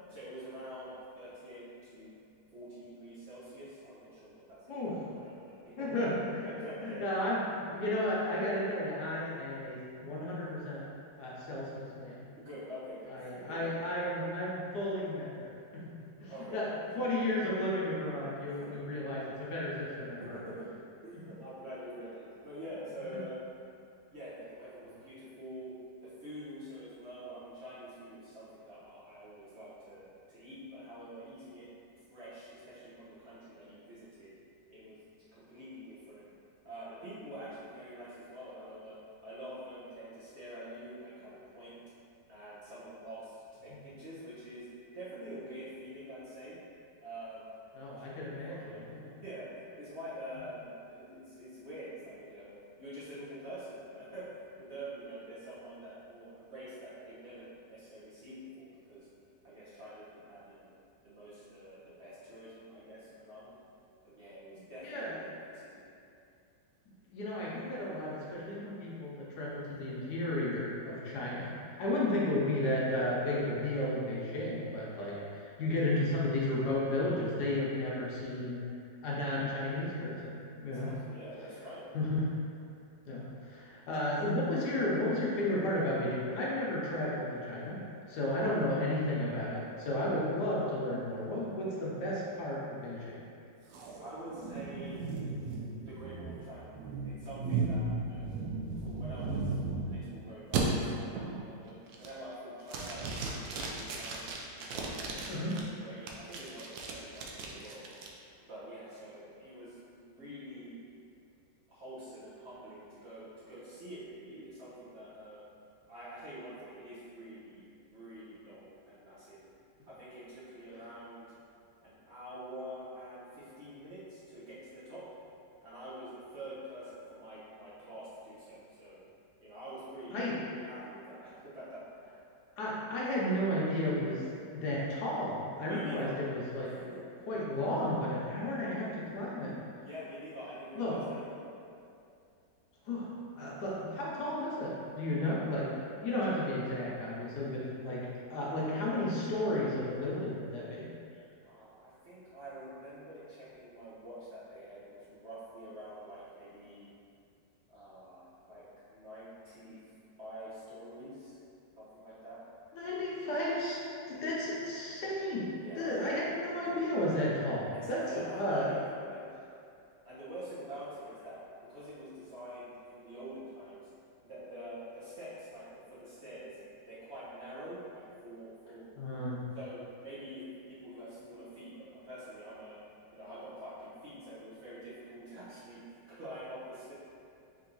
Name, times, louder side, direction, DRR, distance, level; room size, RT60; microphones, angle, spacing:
voice 1, 0.1-2.1 2.5-5.9 6.4-7.0 12.4-13.7 16.3-17.1 18.4-18.7 20.2-20.7 21.0-23.4 24.1-25.7 26.0-31.7 32.1-34.3 34.7-35.0 35.3-36.2 36.6-39.0 39.2-41.8 42.3-44.7 44.9-46.6 47.0-47.6 47.9-48.9 49.2-52.5 52.8-54.3 54.6-59.1 59.4-60.7 61.0-63.5 64.0-65.1 65.5-65.8 80.6-81.9 94.0-95.2 95.9-96.7 97.0-98.3 98.8-99.6 99.8-104.2 104.6-107.9 108.5-110.7 111.7-115.4 115.9-119.4 119.9-121.2 121.8-125.0 125.6-129.0 129.4-130.2 130.5-131.9 135.6-136.1 136.8-137.0 139.8-141.4 151.4-156.9 157.7-159.8 160.2-161.4 161.8-162.4 165.5-166.2 167.7-169.3 170.0-171.4 171.7-173.9 174.2-176.6 176.9-179.2 179.5-182.8 183.1-186.9, equal, 45° right, -11 dB, 0.9 m, -46 dB
voice 2, 4.7-5.0 5.8-10.8 11.2-12.3 13.1-15.9 16.2-20.4 21.1-21.3 47.8-49.1 64.8-65.3 67.1-71.5 71.8-78.6 79.0-80.9 81.9-82.2 83.1-87.8 88.1-93.2 105.3-105.6 130.1-130.3 132.6-134.3 134.5-136.7 137.3-139.5 140.7-141.0 142.9-148.0 148.3-150.9 162.8-163.8 164.1-165.5 165.7-168.0 168.3-168.7 179.0-179.4, left 1 dB, 70° left, -5 dB, 1.2 m, -33 dB
sound 1, 93.7-100.0 100.5-100.6 101.1-101.5 101.9-102.3 102.7-105.6 106.1-108.1, right 4 dB, 70° right, 0.9 m, -36 dB
3.8 x 2.9 x 3.9 m, 2.5 s
omnidirectional pair, 2.0 m